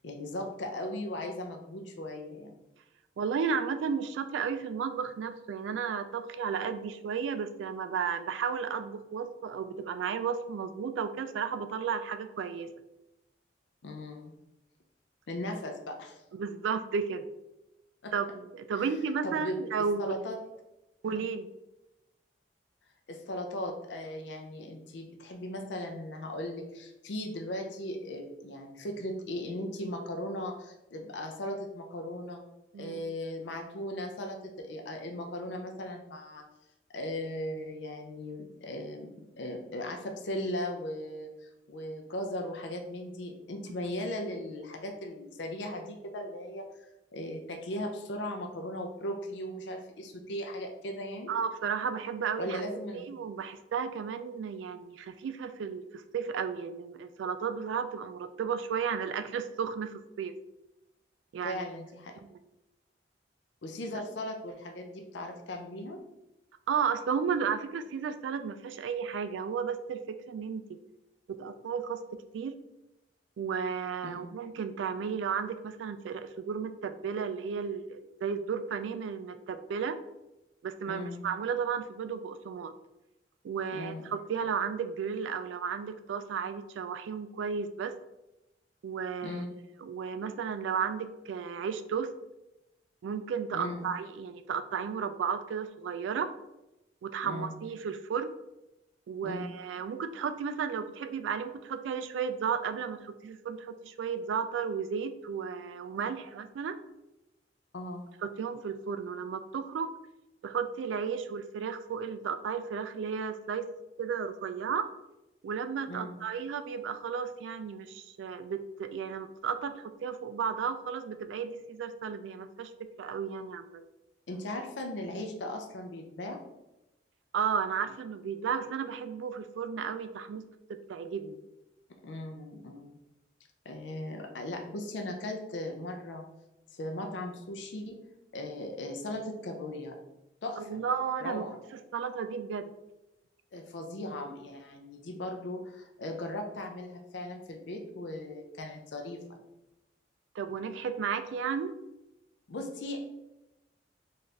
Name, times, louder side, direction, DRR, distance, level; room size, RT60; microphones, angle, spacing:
voice 1, 0.0-2.6 13.8-14.3 15.3-16.2 18.0-18.1 18.8-18.9 19.2-19.6 20.0-20.4 21.1-21.3 23.1-32.4 32.8-36.4 36.9-46.7 47.1-51.4 52.4-53.1 61.4-62.2 63.6-66.0 74.0-74.2 80.9-81.2 83.7-84.0 89.2-89.6 93.5-93.9 97.2-97.6 99.2-99.5 107.7-108.0 115.9-116.1 124.3-126.4 132.0-133.0 133.7-136.3 136.7-138.0 138.3-140.0 140.4-140.8 141.2-141.6 143.5-149.2 152.5-153.0, left 1 dB, 70° left, 4 dB, 0.5 m, -38 dB
voice 2, 3.2-12.7 16.3-17.2 18.1-20.2 21.0-21.5 32.7-33.0 51.3-52.6 53.1-60.3 61.3-61.7 62.3-62.4 66.7-70.8 71.4-72.0 72.3-72.5 73.4-80.0 80.6-82.7 83.4-87.9 88.8-89.4 89.8-92.1 93.0-96.3 97.0-98.3 99.1-106.8 108.2-109.9 110.4-113.7 114.0-114.9 115.4-123.8 127.3-130.4 130.7-131.4 140.6-141.4 141.9-142.7 150.4-151.7, right 6 dB, 85° right, 9 dB, 0.3 m, -33 dB
4.2 x 2.5 x 3.3 m, 0.94 s
head